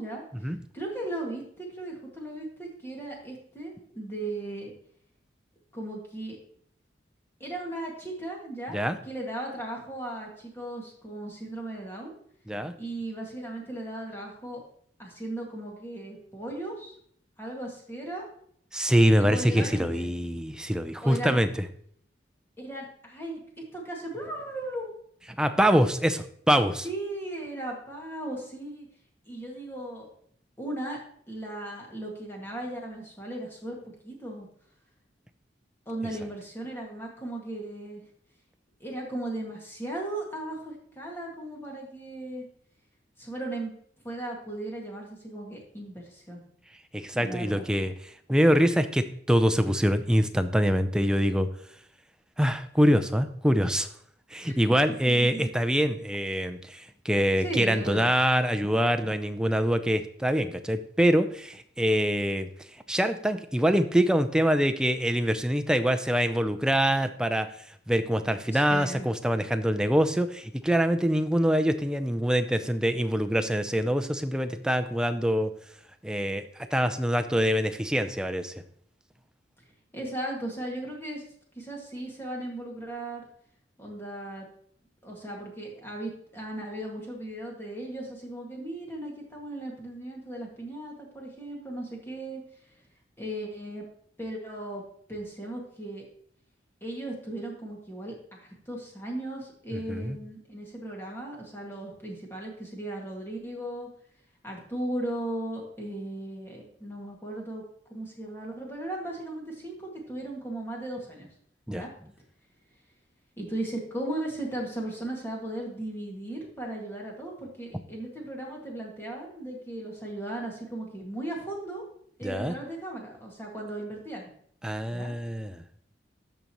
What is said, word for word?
¿Ya? Ujú. Creo que lo viste, creo que justo lo viste, que era este de como que era una chica, ¿ya? ¿Ya? Que le daba trabajo a chicos con síndrome de Down ¿Ya? y básicamente le daba trabajo haciendo como que pollos, algo así era, Sí, me pero parece que sí lo literalmente, vi, sí lo vi, o eran, justamente. eran, ay, esto que hace, blu, blu, blu, Ah, pavos, eso, pavos. sí, era pavo, sí, y yo digo, una, la, lo que ganaba ella mensual era súper poquito, onda la Exacto. inversión era más como que era como demasiado a bajo escala como para que fuera una, em- fuera, pudiera llamarse así como que inversión, Exacto, la y lo verdad. que me dio risa es que todos se pusieron instantáneamente y yo digo, ah, curioso, ¿eh? Curioso. Igual eh, Sí, está bien eh, que quieran sí, obvio. donar, ayudar, no hay ninguna duda que está bien, ¿cachai? Pero eh, Shark Tank igual implica un tema de que el inversionista igual se va a involucrar para ver cómo están las Sí, finanzas, cómo se está manejando el negocio, y claramente ninguno de ellos tenía ninguna intención de involucrarse en ese negocio, simplemente estaban como dando, eh, estaban haciendo un acto de beneficencia, parece. exacto. O sea, yo creo que es- quizás sí se van a involucrar, onda, o sea, porque habi- han habido muchos videos de ellos así como que miren, aquí estamos en el emprendimiento de las piñatas, por ejemplo, no sé qué. Eh, pero pensemos que ellos estuvieron como que igual hartos años Ujú. en, en ese programa, o sea, los principales que serían Rodrigo, Arturo, eh, no me acuerdo cómo se llamaba el otro, pero eran básicamente cinco que estuvieron como más de dos años, Ya. ¿ya? Y tú dices, ¿cómo ese- esa persona se va a poder dividir para ayudar a todos? Porque en este programa te planteaban de que los ayudaban así como que muy a fondo eh, detrás Ya. de cámara, o sea, cuando invertían, ¿ya? Ah.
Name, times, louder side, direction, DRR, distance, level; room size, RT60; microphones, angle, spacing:
voice 1, 0.7-4.7 5.7-6.4 7.4-8.8 9.1-12.1 12.8-14.6 15.0-16.9 17.4-18.3 19.2-20.1 21.0-21.4 22.6-23.4 23.7-24.9 26.8-28.9 29.3-30.1 30.6-31.0 31.3-34.5 35.9-38.0 38.8-42.5 43.2-43.7 44.0-46.4 47.1-47.6 54.4-54.6 55.1-55.5 57.4-58.1 68.5-69.1 79.9-81.2 81.6-83.2 83.8-84.5 85.0-92.4 93.2-93.8 94.2-94.8 95.1-96.0 96.8-98.1 98.7-103.9 104.4-107.6 107.9-111.3 111.7-111.9 113.4-121.8 122.2-124.3 124.9-125.1, right 1 dB, 15° left, -1 dB, 2.0 m, -36 dB
voice 2, 18.7-21.5 25.4-26.9 46.9-47.9 48.3-51.5 52.4-53.9 54.3-62.5 62.9-67.5 67.9-75.5 76.0-78.5 99.7-100.2 111.7-111.8 122.2-122.5 124.6-125.6, equal, 5° right, 8 dB, 0.5 m, -24 dB
13.5 x 5.3 x 3.0 m, 0.64 s
head